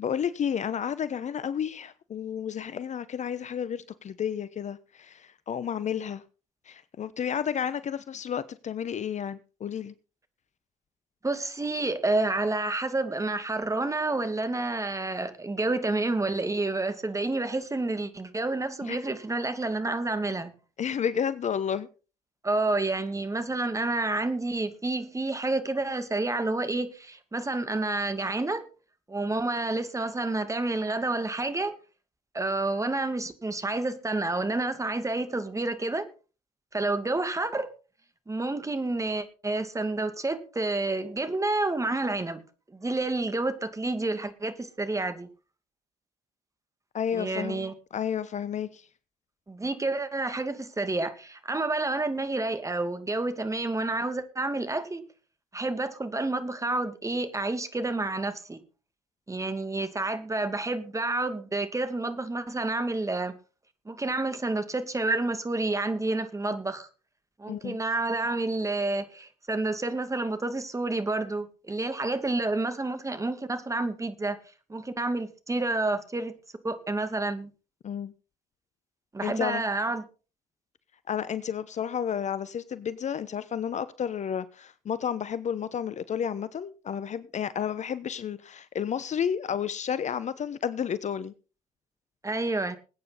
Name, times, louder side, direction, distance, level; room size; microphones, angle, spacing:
voice 1, 0.0-6.2 6.7-9.9 18.9-19.0 20.8-21.9 46.9-47.6 47.9-48.8 67.5-67.8 77.8-78.1 79.2-79.6 81.1-91.3, left 8 dB, 40° left, 1.0 m, -31 dB
voice 2, 11.2-20.5 22.4-28.6 29.1-31.8 32.3-36.1 36.7-37.7 38.3-42.4 42.7-45.3 47.1-47.7 49.5-55.0 55.5-58.6 59.3-63.3 63.9-66.9 67.4-74.4 74.7-76.4 76.6-77.5 79.1-80.0 92.2-92.8, right 2 dB, 15° right, 2.3 m, -29 dB
20.5 x 9.4 x 4.2 m
hypercardioid pair, 55°, 18 cm